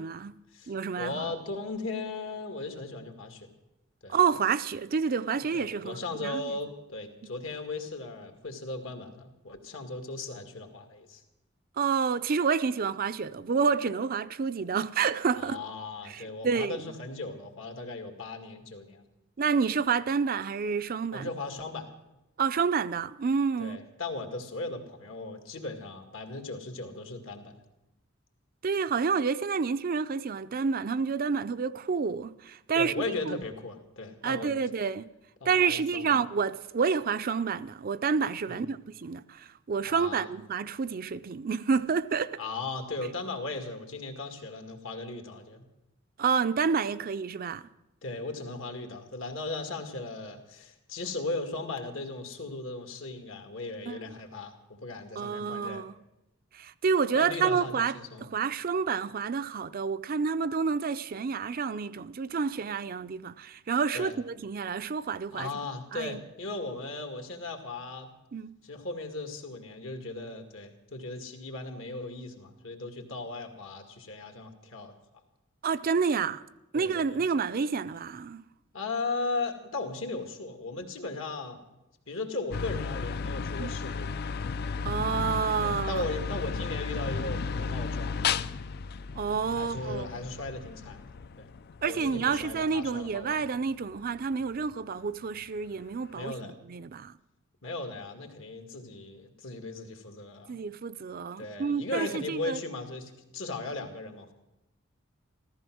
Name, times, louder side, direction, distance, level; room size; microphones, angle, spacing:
voice 1, 0.0-0.4 0.7-1.3 4.1-6.4 7.2-7.3 11.8-15.6 16.0-16.8 19.4-21.3 22.4-23.8 28.6-33.4 34.2-35.1 35.5-42.4 46.2-47.6 53.9-54.0 55.2-55.9 56.5-65.5 65.9-66.2 68.3-68.5 75.6-76.4 76.7-78.4 83.6-83.7 84.8-86.0 89.1-90.1 91.8-97.1 100.5-102.6, right 5 dB, 45° right, 0.5 m, -29 dB
voice 2, 1.0-3.5 4.0-4.2 5.5-11.2 15.4-19.0 21.1-21.9 23.6-27.6 32.7-34.5 35.4-36.1 38.5-38.6 39.8-40.3 42.4-45.6 48.0-55.9 57.1-57.8 58.1-58.2 63.9-64.1 65.3-68.1 68.6-74.9 76.7-77.2 78.7-81.6 82.1-84.2 85.6-88.3 89.6-91.5 91.8-93.4 96.1-96.5 97.6-100.6 101.4-104.3, left 3 dB, 75° left, 2.2 m, -37 dB
sound 1, 82.5-94.8, left 5 dB, 50° left, 0.4 m, -34 dB
14.5 x 14.5 x 6.2 m
head